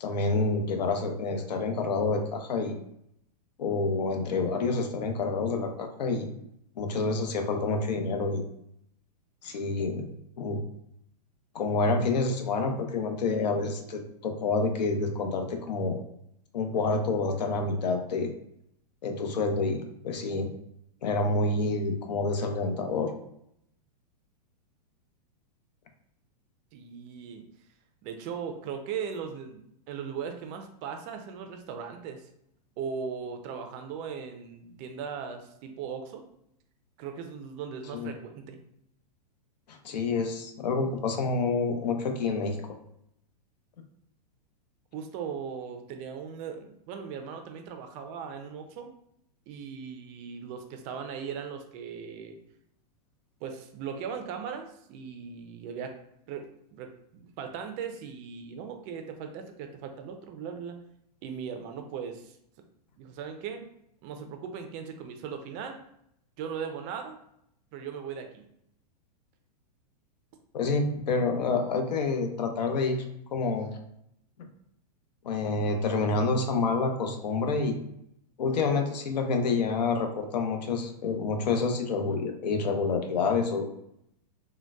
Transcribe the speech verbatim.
también llegar a ser- estar encargado de caja y o entre varios estar encargados de la caja y muchas veces hacía falta mucho dinero y si mm, como eran fines de semana prácticamente a veces te tocaba de que descontarte como un cuarto o hasta la mitad de, de tu sueldo y pues sí, era muy como desalentador. Sí. De hecho, creo que en los, en los lugares que más pasa es en los restaurantes o trabajando en tiendas tipo Oxxo. Creo que es donde es más Sí, frecuente. sí, es algo que pasa mu- mucho aquí en México. Justo tenía un, eh, bueno, mi hermano también trabajaba en un Oxxo y los que estaban ahí eran los que pues bloqueaban cámaras y había re- re- faltantes y no, que te falta esto, que te falta el otro, bla, bla, bla. Y mi hermano pues dijo, ¿saben qué? No se preocupen, quédense con mi sueldo final, yo no debo nada, pero yo me voy de aquí. Pues sí, pero ah, hay que tratar de ir como eh, terminando esa mala costumbre y últimamente sí la gente ya reporta muchas, eh, mucho esas irregul- irregularidades o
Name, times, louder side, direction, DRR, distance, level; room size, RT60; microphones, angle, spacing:
voice 1, 0.0-2.8 3.6-6.3 6.8-8.4 9.4-10.6 11.5-16.0 16.5-18.3 19.0-20.5 21.0-23.1 37.9-38.1 39.7-42.8 70.5-73.0 73.3-73.7 75.2-77.8 78.4-83.7, left 3 dB, 80° left, 4 dB, 0.6 m, -28 dB
voice 2, 26.7-27.4 28.0-32.3 32.8-36.2 37.0-38.6 44.9-48.9 49.5-52.4 53.4-56.0 56.3-60.8 61.2-62.4 63.0-63.7 64.0-65.8 66.4-67.2 67.7-68.5, right 6 dB, 35° right, 5 dB, 0.4 m, -38 dB
3.8 x 2.1 x 2.3 m, 0.75 s
hypercardioid pair, 130°, 21 cm